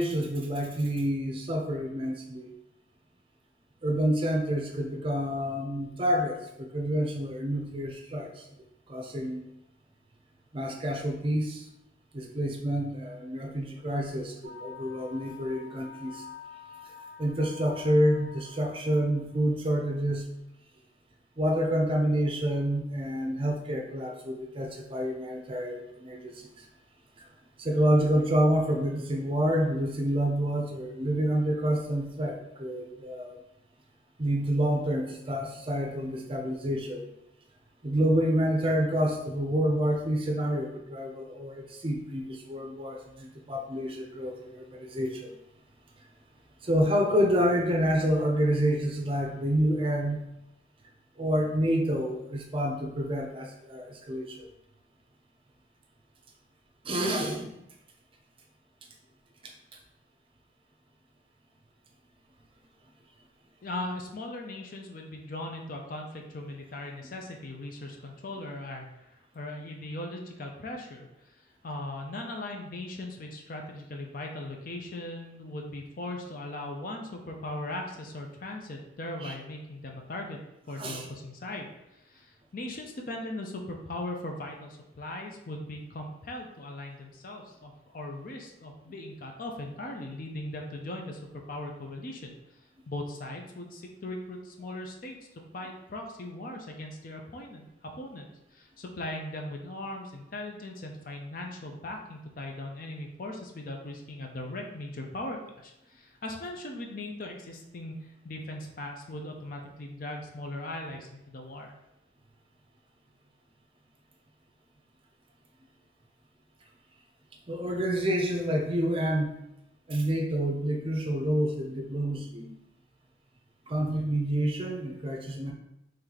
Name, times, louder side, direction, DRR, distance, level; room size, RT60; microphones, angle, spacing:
voice 1, 0.0-2.5 3.8-8.5 8.9-9.4 10.5-11.7 12.1-16.2 17.2-20.3 21.4-26.6 27.2-27.3 27.6-33.4 34.2-37.1 37.8-45.3 46.6-50.2 51.2-54.5 56.8-57.5 59.4-59.5 79.2-79.3 80.8-81.1 117.5-119.4 119.9-122.5 123.7-125.5, equal, 30° right, 1 dB, 0.5 m, -28 dB
sound 1, 14.4-19.4, left 6 dB, 15° left, 1.1 m, -47 dB
voice 2, 63.6-71.4 71.6-80.4 80.7-92.4 92.9-95.2 95.5-111.7, left 1 dB, 45° left, 2 dB, 0.5 m, -39 dB
3.2 x 3.1 x 3.8 m, 0.85 s
head